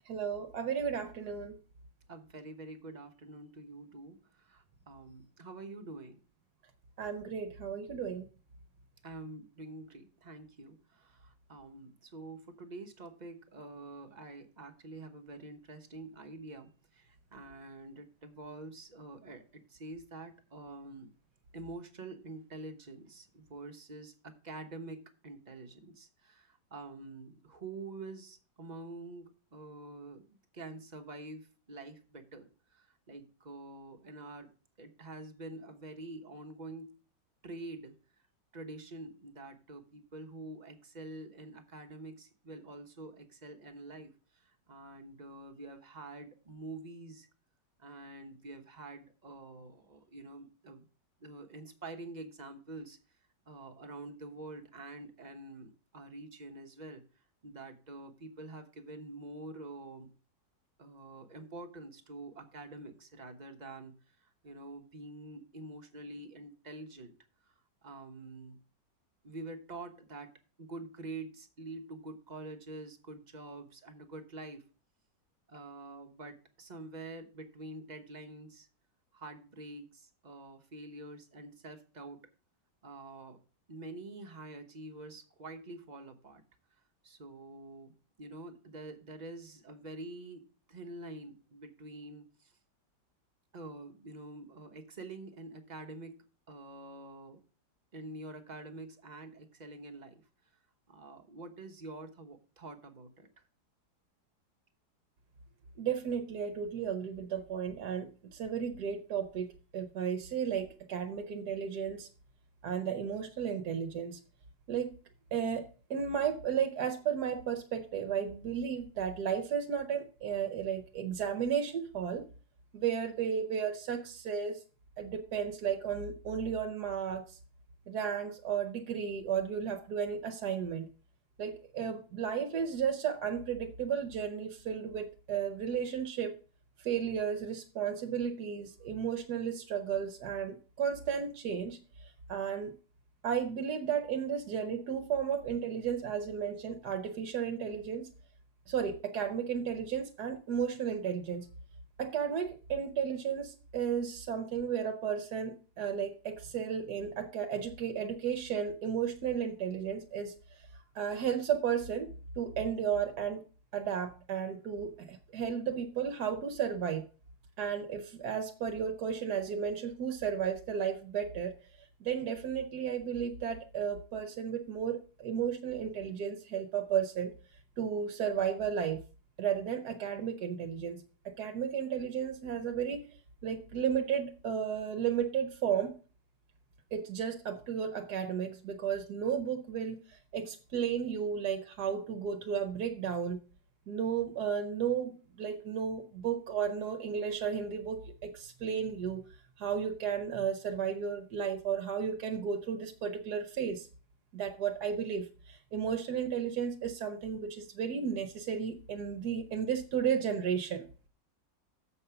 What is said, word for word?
Hello, a very good afternoon. A very, very good afternoon to you too. Um, how are you doing? I'm great. How are you doing? I'm doing great, thank you. Um, so for today's topic, uh, I actually have a very interesting idea, and it involves. Uh, it, it says that um, emotional intelligence versus academic intelligence. Um, who is among uh, can survive life better? Like uh, in our, it has been a very ongoing trade tradition that uh, people who excel in academics will also excel in life. And uh, we have had movies, and we have had uh, you know uh, uh, inspiring examples uh, around the world and in our region as well, that uh, people have given more uh, uh, importance to academics rather than you know being emotionally intelligent. um, we were taught that good grades lead to good colleges, good jobs, and a good life. Uh, but somewhere between deadlines, heartbreaks, uh, failures, and self doubt, uh, many high achievers quietly fall apart. So, you know, there, there is a very thin line between uh, you know uh, excelling in academic uh, in your academics and excelling in life. Uh, what is your th- thought about it? Definitely, I totally agree with the point, and it's a very great topic. If I say like academic intelligence and the emotional intelligence, like uh, in my like as per my perspective, I believe that life is not an uh, like examination hall where they where success uh, depends like on only on marks, ranks, or degree, or you'll have to do any assignment. Like uh, life is just an unpredictable journey filled with uh, relationship failures, responsibilities, emotional struggles, and constant change. And I believe that in this journey, two form of intelligence, as you mentioned, artificial intelligence, sorry, academic intelligence and emotional intelligence. Academic intelligence is something where a person uh, like excel in aca- educa- education. Emotional intelligence is uh, helps a person to endure and adapt and to help the people how to survive. And if, as per your question, as you mentioned, who survives the life better, then definitely I believe that a person with more emotional intelligence help a person to survive a life rather than academic intelligence. Academic intelligence has a very like limited uh, limited form. It's just up to your academics because no book will explain you like how to go through a breakdown. No uh, no like no book or no English or Hindi book explain you how you can uh, survive your life or how you can go through this particular phase. That what I believe. Emotional intelligence is something which is very necessary in the in this today generation.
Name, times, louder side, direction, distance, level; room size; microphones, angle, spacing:
voice 1, 0.1-1.6 7.0-8.3 105.8-112.1 112.6-114.2 114.7-115.0 115.3-122.3 122.7-124.6 125.0-127.4 127.9-130.9 131.4-136.4 136.8-142.7 143.2-148.1 148.7-151.5 152.0-160.3 160.9-162.1 162.4-163.4 163.7-167.0 167.6-171.6 172.0-177.3 177.8-179.0 179.4-183.1 183.4-186.0 186.9-193.4 193.9-199.3 199.6-203.9 204.3-210.9, right 7 dB, 65° right, 1.3 m, -33 dB
voice 2, 2.1-6.2 9.0-21.1 21.5-34.5 34.8-37.0 37.4-37.9 38.5-47.3 47.8-50.9 51.2-53.0 53.5-57.0 57.4-60.1 60.8-67.1 67.4-67.5 67.8-68.6 69.2-70.3 70.6-74.6 75.5-78.7 79.1-82.2 82.8-83.4 83.7-86.4 87.0-92.5 93.5-97.4 97.9-100.2 100.9-103.3, right 2 dB, 30° right, 0.8 m, -47 dB
7.2 x 5.5 x 6.8 m
omnidirectional pair, 2.0 m